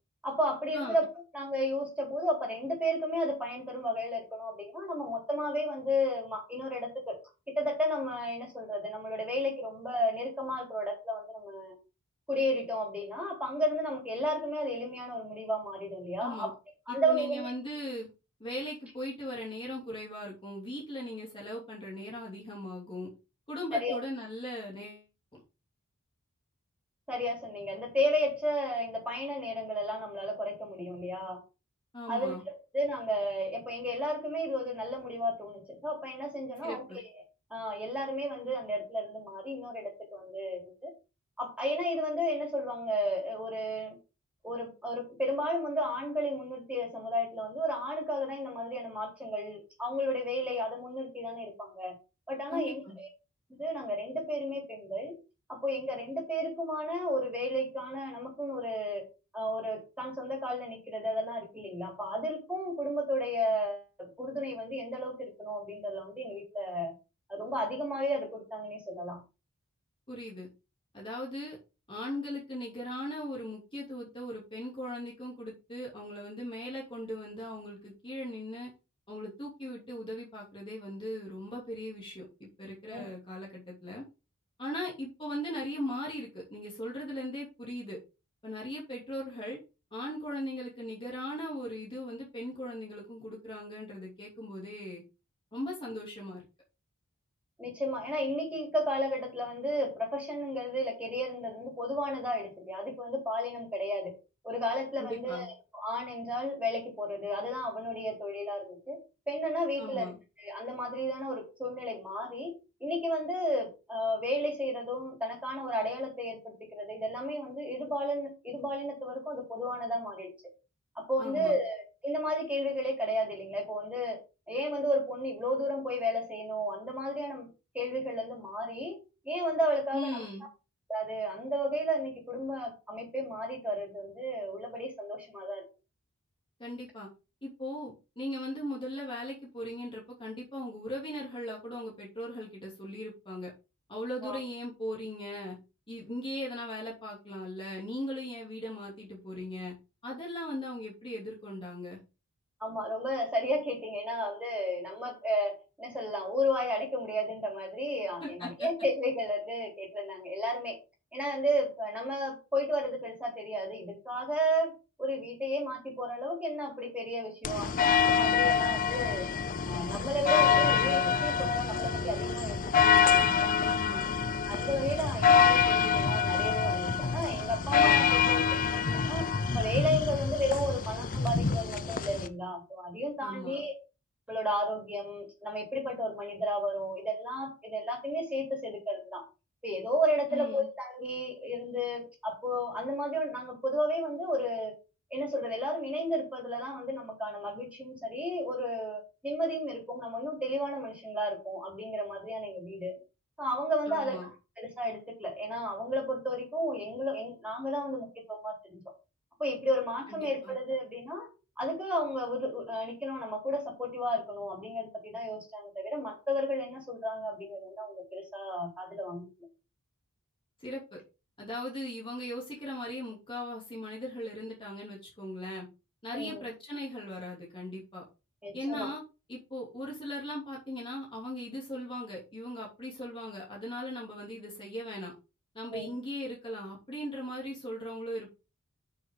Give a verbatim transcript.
அப்ப அப்படி ஆ. இருக்கிறப்போ நாங்க யோசிச்சபோது, அப்ப ரெண்டு பேருக்குமே அது பயன் தரும் வகையில இருக்கணும் அப்படின்னா, நம்ம மொத்தமாவே வந்து ம இன்னொரு இடத்துக்கு கிட்டத்தட்ட நம்ம என்ன சொல்றது? நம்மளோட வேலைக்கு ரொம்ப நெருக்கமா இருக்கிற ஒரு இடத்துல வந்து நம்ம குடியேறிட்டோம் அப்படின்னா, அப்ப அங்க இருந்து நமக்கு எல்லாருக்குமே அது எளிமையான ஒரு முடிவா மாறிடும் இல்லையா? ஆமா. அப்படி அந்த இப்போ நீங்க வகையில வந்து வேலைக்கு போயிட்டு வர நேரம் குறைவா இருக்கும். வீட்ல நீங்க செலவு பண்ற நேரம் அதிகமாகும். சரியா குடும்பத்தோட நல்ல நே சரியா சொன்னீங்க. இந்த தேவையற்ற இந்த பயண நேரங்கள் எல்லாம் நம்மளால குறைக்க முடியும் இல்லையா? ஆமா. அதனால வந்து நாங்க இப்ப எங்க எல்லாருக்குமே இது ஒரு நல்ல முடிவா தோணுச்சு. அப்ப என்ன செஞ்சோம்னா, சிறப்பு. ஓகே அ எல்லாருமே வந்து அந்த இடத்துல இருந்து மாறி இன்னொரு இடத்துக்கு வந்து வந்து அப் ஏன்னா இது வந்து என்ன சொல்லுவாங்க, ஒரு ஒரு ஒரு பெரும்பாலும் வந்து ஆண்களை முன்னிறுத்திய சமுதாயத்துல வந்து ஒரு ஆணுக்காக தான் இந்த மாதிரியான மாற்றங்கள், அவங்களுடைய வேலை அத முன்னிறுத்தி தானே இருப்பாங்க. பட் ஆனா எங்க கண்டிப்பா. வந்து நாங்க ரெண்டு பேருமே பெண்கள். அப்போ எங்க ரெண்டு பேருக்குமான ஒரு வேலைக்கான நமக்குன்னு ஒரு அ ஒரு தான் சொந்த கால்ல நிக்கிறது அதெல்லாம் இருக்கு இல்லீங்களா? அப்ப அதற்கும் குடும்பத்துடைய உறுதுணை வந்து எந்த அளவுக்கு இருக்கணும் அப்படின்றதுல வந்து எங்க வீட்ல ரொம்ப அதிகமாவே அது குடுத்தாங்கன்னே சொல்லலாம். புரியுது. அதாவது ஆண்களுக்கு நிகரான ஒரு முக்கியத்துவத்த ஒரு பெண் குழந்தைக்கும் குடுத்து, அவங்கள வந்து மேல கொண்டு வந்து அவங்களுக்கு கீழ நின்னு, அவங்கள தூக்கி விட்டு உதவி பார்க்கிறதே வந்து ரொம்ப பெரிய விஷயம். இப்ப இருக்கிற ம். காலகட்டத்தில. ஆனா, இப்போ வந்து நெறைய மாறியிருக்கு. நீங்க சொல்றதுலருந்தே புரியுது. இப்ப நெறைய பெற்றோர்கள் ஆண் குழந்தைங்களுக்கு நிகரான ஒரு இது வந்து பெண் குழந்தைகளுக்கும் குடுக்குறாங்கன்றத கேட்கும்போதே ரொம்ப சந்தோஷமா இருக்கு. நிச்சயமா. ஏன்னா இன்னைக்கு இருக்க காலகட்டத்துல வந்து ப்ரொஃபஷன்ங்கிறது இல்ல கெரியர்ன்றது வந்து பொதுவானதா ஆயிடுச்சு இல்லையா? அதுக்கு வந்து பாலினம் கிடையாது. ஒரு காலத்துல வந்து கண்டிப்பா. ஆண் என்றால் வேலைக்கு போறது. அதுதான் அவனுடைய தொழிலா இருந்துச்சு. பெண்ணுன்னா வீட்டுல ஆமா. இருக்கிறது. அந்த மாதிரியான ஒரு சூழ்நிலை மாறி, இன்னைக்கு வந்து அ வேலை செய்றதும், தனக்கான ஒரு அடையாளத்தை ஏற்படுத்திக்கிறது, இது எல்லாமே வந்து இருபாலன் இருபாலினத்தவருக்கும் அது பொதுவானதா மாறிடுச்சு. அப்போ வந்து ஆமா. இந்த மாதிரி கேள்விகளே கிடையாது இல்லைங்களா? இப்போ வந்து ஏன் வந்து ஒரு பொண்ணு இவ்ளோ தூரம் போய் வேலை செய்யணும்? அந்த மாதிரியான கேள்விகள்ல இருந்து மாறி, ஏன் வந்து அவளுக்காக நம்ம ம். கூடாது? அந்த வகையில இன்னைக்கு குடும்ப அமைப்பே மாறிட்டு வர்றது வந்து உள்ளபடியே சந்தோஷமா தான் இருக்கு. கண்டிப்பா. இப்போ நீங்க வந்து முதல்ல வேலைக்கு போறீங்கன்றப்போ, கண்டிப்பா உங்க உறவினர்கள்லாம் கூட உங்க பெற்றோர்கள் கிட்ட சொல்லியிருப்பாங்க. "அவ்ளோ ஆ தூரம் ஏன் போறீங்க? இ இங்கேயே எதனா வேலை பார்க்கலாம்ல. நீங்களும் ஏன் வீட மாத்திட்டு போறீங்க?" அதெல்லாம் வந்து அவங்க எப்படி எதிர்கொண்டாங்க? ஆமா. ரொம்ப சரியா கேட்டீங்க. ஏன்னா வந்து நம்ம அ என்ன சொல்லலாம், ஊர் வாய அடைக்க முடியாதுன்ற மாதிரி அ நெறைய கேள்விகள் வந்து கேட்டிருந்தாங்க எல்லாருமே. ஏன்னா வந்து இப்ப நம்ம போயிட்டு வர்றது பெருசா தெரியாது. இதுக்காக ஒரு வீட்டையே மாத்தி போற அளவுக்கு என்ன அப்படி பெரிய விஷயம்? அந்த அந்த மாதிரியெல்லாம் வந்து அ நம்மள விட வந்து எங்க வீட சுத்தி இருக்கவங்க நம்மள பத்தி அதிகமா யோசிப்பாங்க. அந்த வகையில இந்த மாதிரி கேள்விகள்லாம் நெறையவே வந்துச்சு. ஆனா எங்க அப்பா, அம்மாவ பொறுத்தவரைக்கும் என்ன அப்படின்னா, இப்ப வேலைன்றது வந்து வெறும் ஒரு பணம் சம்பாதிக்கிறது மட்டும் இல்ல இல்லைங்களா? ஸோ அதையும் ஆமா. தாண்டி நம்மளோட ஆரோக்கியம், நம்ம எப்படிப்பட்ட ஒரு மனிதரா வரோம், இதெல்லாம் இது எல்லாத்தையுமே சேர்த்து செதுக்கிறது தான். இப்ப ஏதோ ஒரு இடத்துல போய் ம். தங்கி இருந்து, அப்போ அந்த மாதிரி நாங்க பொதுவாவே வந்து ஒரு என்ன சொல்றது? எல்லாரும் இணைந்து இருப்பதுல தான் வந்து நமக்கான மகிழ்ச்சியும் சரி, ஒரு நிம்மதியும் இருக்கும். நம்ம இன்னும் தெளிவான மனுஷங்களா இருப்போம். அப்படிங்கிற மாதிரியான எங்க வீடு. ஸோ அவங்க வந்து ஆமா. அதெல்லாம் பெருசா எடுத்துக்கல. ஏன்னா அவங்கள பொறுத்தவரைக்கும் எங்கள எங் நாங்க தான் வந்து முக்கியத்துவமா தெரிஞ்சோம். அப்போ இப்படி ஒரு மாற்றம் கண்டிப்பா. ஏற்படுது அப்படின்னா, அதுக்கு அவங்க ஒரு அ நிக்கணும், நம்ம கூட சப்போர்ட்டிவா இருக்கணும் அப்படிங்கிறத பத்தி தான் யோசிச்சாங்க தவிர, மத்தவர்கள் என்ன சொல்றாங்க அப்படிங்கிறது வந்து அவங்க பெருசா காதுல வாங்கிக்கல. சிறப்பு. அதாவது இவங்க யோசிக்கிற மாரியே முக்காவாசி மனிதர்கள் இருந்துட்டாங்கன்னு வச்சுக்கோங்களேன், நெறைய ம். பிரச்சனைகள் வராது கண்டிப்பா. ஏன்னா, நிச்சயமா. இப்போ ஒரு சிலர்லாம் பார்த்தீங்கன்னா, அவங்க இது சொல்வாங்க, இவங்க அப்படி சொல்வாங்க. அதனால நம்ப வந்து இத செய்ய வேணாம். நம்ப ம். இங்கேயே இருக்கலாம். அப்படின்ற மாதிரி சொல்றவங்களும் இருப்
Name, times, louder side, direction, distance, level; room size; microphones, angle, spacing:
voice 1, 0.2-1.1 1.3-7.2 7.5-11.8 12.3-16.5 16.9-17.5 23.7-24.0 27.1-31.4 32.1-37.1 37.5-40.9 41.4-44.0 44.4-52.0 52.3-53.1 53.5-55.2 55.5-59.1 59.3-66.9 67.3-69.2 82.9-83.1 97.6-104.1 104.4-109.0 109.3-110.1 110.4-120.3 121.0-124.2 124.5-127.5 127.7-130.2 130.9-135.7 144.2-144.4 152.6-160.8 161.1-164.7 165.0-169.3 169.6-173.5 174.0-174.1 174.5-179.3 179.5-183.8 184.3-189.3 189.6-194.7 195.1-203.0 203.4-204.3 204.6-208.8 209.4-211.3 211.6-219.3 226.1-226.4 228.4-228.9 235.7-235.9, equal, 5° right, 4.0 m, -33 dB
voice 2, 16.2-16.5 16.9-18.1 18.4-23.1 23.5-25.0 31.9-32.4 36.6-37.0 52.5-53.0 70.1-70.5 70.9-71.6 71.9-78.7 79.1-84.0 84.6-88.0 88.4-89.6 89.9-95.0 95.5-96.4 105.0-105.5 109.8-110.2 121.2-121.6 129.9-130.5 136.6-137.1 137.4-143.5 143.9-145.6 145.9-149.7 150.0-152.0 158.2-158.7 173.6-174.1 183.2-183.6 190.3-190.7 203.9-204.3 210.1-210.6 220.6-221.0 221.4-225.7 226.0-228.0 228.5-229.0 229.3-235.1 235.5-238.3, left 1 dB, 25° left, 2.8 m, -39 dB
sound 1, 167.4-182.3, left 7 dB, 40° left, 0.6 m, -26 dB
8.9 x 6.5 x 3.8 m
head